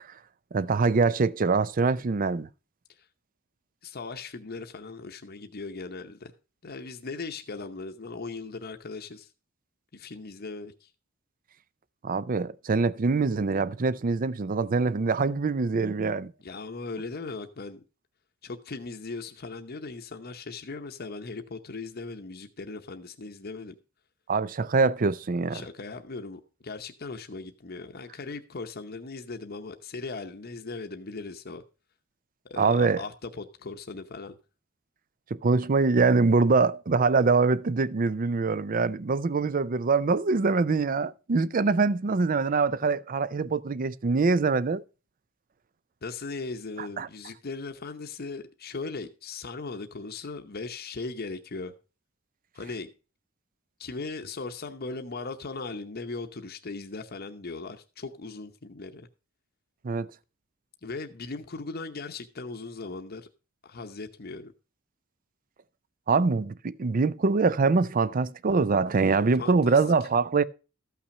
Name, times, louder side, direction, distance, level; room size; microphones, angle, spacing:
voice 1, 0.5-2.5 12.0-16.3 24.3-25.6 32.6-33.0 35.3-44.8 46.8-47.1 59.8-60.1 66.1-70.4, right 4 dB, 40° right, 0.5 m, -24 dB
voice 2, 3.8-6.3 6.6-9.3 9.9-10.9 16.4-17.8 18.4-23.8 25.5-31.6 32.5-34.4 46.0-51.7 52.5-52.9 53.8-59.1 60.8-63.3 63.6-64.5 69.4-69.8, left 3 dB, 45° left, 0.8 m, -38 dB
13.5 x 5.9 x 5.3 m
head